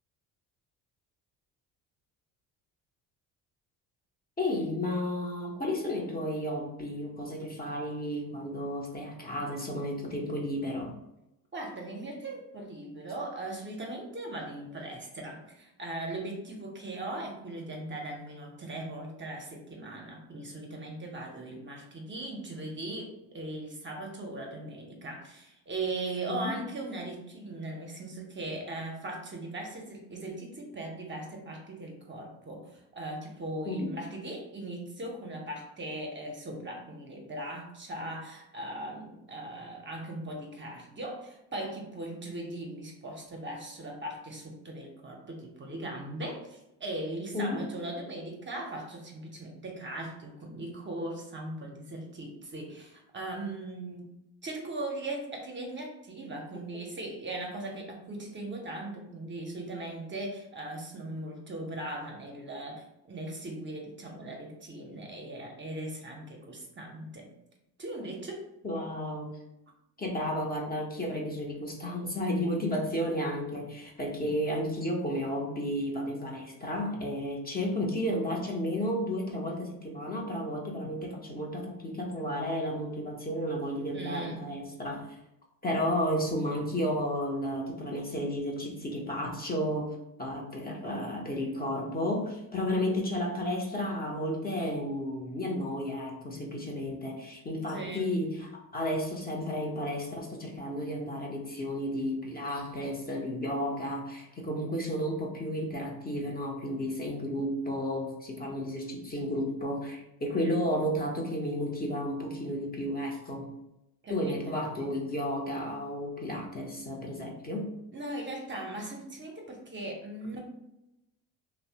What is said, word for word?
Ehi, ma quali sono i tuoi hobby o cose che fai quando stai a casa, insomma, nel tuo tempo libero? Guarda, nel mio tempo libero, eh, solitamente vado in palestra. Eh, l'obiettivo che ho è quello di andare almeno tre volte alla settimana, quindi solitamente vado il martedì, il giovedì e il sabato o la domenica. E ho Mhm. anche una routine, nel senso che eh, faccio diversi es- esercizi per diverse parti del corpo. Eh, tipo il Mm. martedì inizio con la parte eh, sopra, quindi le braccia, ehm, eh, anche un po' di cardio. Poi tipo il giovedì mi sposto verso la parte sotto del corpo, tipo le gambe, e il Mhm. sabato o la domenica faccio semplicemente cardio, quindi corsa, un po' di esercizi. Ehm, cerco di a tenermi attiva, quindi sì, è una cosa che- a cui ci tengo tanto, quindi solitamente eh, sono molto brava nel, nel seguire, diciamo, la routine e, ed essere anche costante. Tu invece? Wow, che brava, guarda, anch'io avrei bisogno di costanza e di motivazione anche, perché anch'io come hobby vado in palestra e cerco anch'io di andarci almeno due o tre volte a settimana, però a volte veramente faccio molta fatica a trovare la motivazione e la voglia di andare in Mm, palestra. Però, insomma, anch'io ho la- tutta la mia serie di esercizi che faccio eh, per, eh, per il corpo, però veramente c'è la palestra a volte mm, mi annoia, ecco, semplicemente. sì. Infatti adesso sempre in palestra sto cercando di andare a lezioni di Pilates, di yoga, che comunque sono un po' più interattive, no? Quindi sei in gruppo, si fanno gli esercizi in gruppo e quello ho notato che mi motiva un pochino di più, ecco. Tu hai mai Capito, provato capito. yoga o Pilates, per esempio? No, in realtà, ma semplicemente perché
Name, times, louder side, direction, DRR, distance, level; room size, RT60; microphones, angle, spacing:
voice 1, 4.4-10.9 26.3-26.5 33.7-33.9 47.3-47.6 68.6-69.3 70.0-85.1 85.6-113.5 114.1-117.7, equal, 25° left, -1 dB, 0.6 m, -32 dB
voice 2, 11.5-54.1 54.4-67.3 67.8-68.5 83.9-84.6 97.7-98.2 114.0-115.1 117.9-120.4, right 2 dB, 30° right, 1 dB, 0.6 m, -39 dB
2.7 x 2.0 x 2.7 m, 0.88 s
supercardioid pair, 75°, 40 cm